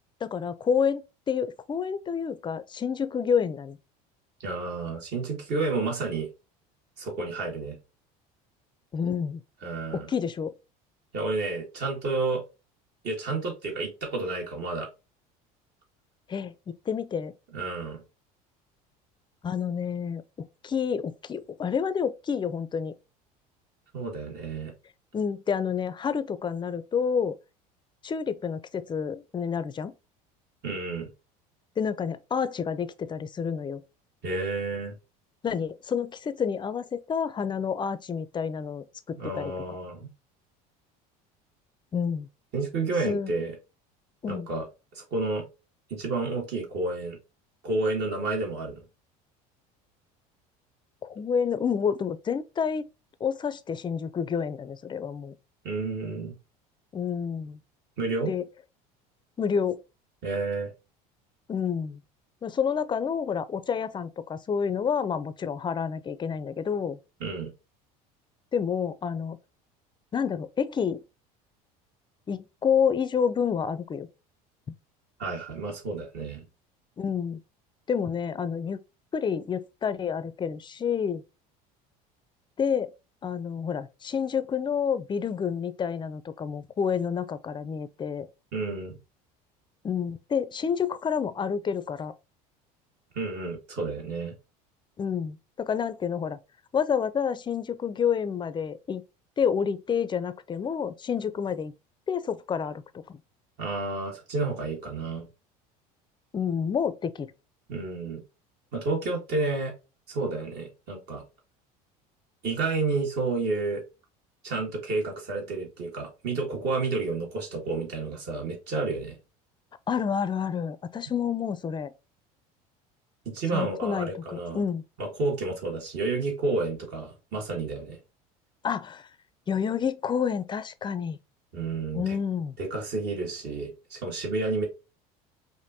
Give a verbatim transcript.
だから公園っていう、公園というか、新宿御苑だね。ああ、新宿御苑もまさにそこに入るね。うん。う大きいん。でしょ？いや、俺ね、ちゃんと、いや、ちゃんとっていうか行ったことないかも、まだ。え、行ってみて。うん。あのね、大きい、大きい。あれはね、大きいよ、本当に。そうだよね。うん。で、あのね、春とかになると、チューリップの季節になるじゃん。うん。で、なんかね、アーチができてたりするのよ。ええ。何その季節に合わせた花のアーチみたいなのを作っあてたりとか。あ、うん。新宿御苑っす、て、うん。なんか、そこの一番大きい公園、公園の名前でもあるの？公園の、うん、もう、でも全体を指して新宿御苑だね、それはもうーん。う。うん。無料？で、無料。ええ。うん。まあその中の、ほら、お茶屋さんとかそういうのは、まあもちろん払わなきゃいけないんだけど、うん。でも、あの、なんだろう、駅一個以上分は歩くよ。はいはい。まあそうだよね。うん。でもね、あの、ゆっくりゆったり歩けるし、で、あの、ほら、新宿のビル群みたいなのとかも公園の中から見えて、うん。うん。で、新宿からも歩けるから、うんうん。そうだよね。うん。だからなんていうの、ほら、わざわざ新宿御苑まで行って降りてじゃなくても、新宿まで行ってそこから歩くとかも、ああ、そっちの方がいいかな。うん、もうできる。うん。まあ東京ってね、そうだよね。なんか、意外にそういう、ちゃんと計画されてるっていうか、みど、ここは緑を残しとこうみたいなのがさ、めっちゃあるよね。あるあるある。私も思う、それ。一そう、都番はあれ内とか。うかな。ん。まあ皇居もそうだし、代々木公園とか、まさにだよね。あ、代々木公園確かに。うん、うで、ん。でかすぎるし、しかも渋谷にめ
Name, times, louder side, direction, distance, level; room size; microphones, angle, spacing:
voice 1, 0.2-1.0 1.3-3.8 8.9-9.4 9.9-10.5 16.3-17.3 19.4-20.2 20.6-22.9 25.1-27.3 28.0-29.9 31.8-33.8 35.4-39.5 41.9-42.3 43.1-43.3 44.2-44.5 51.0-52.9 53.2-55.3 56.9-57.6 58.3-58.4 59.4-59.8 61.5-62.0 62.4-67.0 68.5-69.4 70.1-71.0 72.3-74.1 77.0-77.4 77.9-78.8 79.1-81.2 82.6-82.9 83.2-88.3 89.8-92.1 95.0-96.4 96.7-99.0 99.4-101.7 102.1-103.2 106.3-107.3 119.9-121.9 123.5-124.8 128.6-129.1 129.5-131.2 131.9-132.5, left 7 dB, 25° left, 0.4 m, -29 dB
voice 2, 4.4-6.3 7.0-7.8 9.6-10.1 11.1-12.4 13.0-14.9 17.5-18.0 23.9-24.7 30.6-31.1 34.2-34.9 39.2-40.1 42.5-43.6 44.3-44.7 44.9-45.5 45.9-47.2 47.6-48.8 55.6-56.3 58.0-58.3 60.2-60.7 67.2-67.5 75.2-76.4 88.5-89.0 93.1-94.3 103.6-105.2 107.7-108.2 108.7-109.7 110.1-111.2 112.4-113.8 114.4-119.2 123.2-124.6 125.0-128.0 131.5-132.2 132.6-134.7, right 3 dB, 60° right, 1.6 m, -30 dB
5.0 x 2.6 x 2.7 m
supercardioid pair, 90°, 19 cm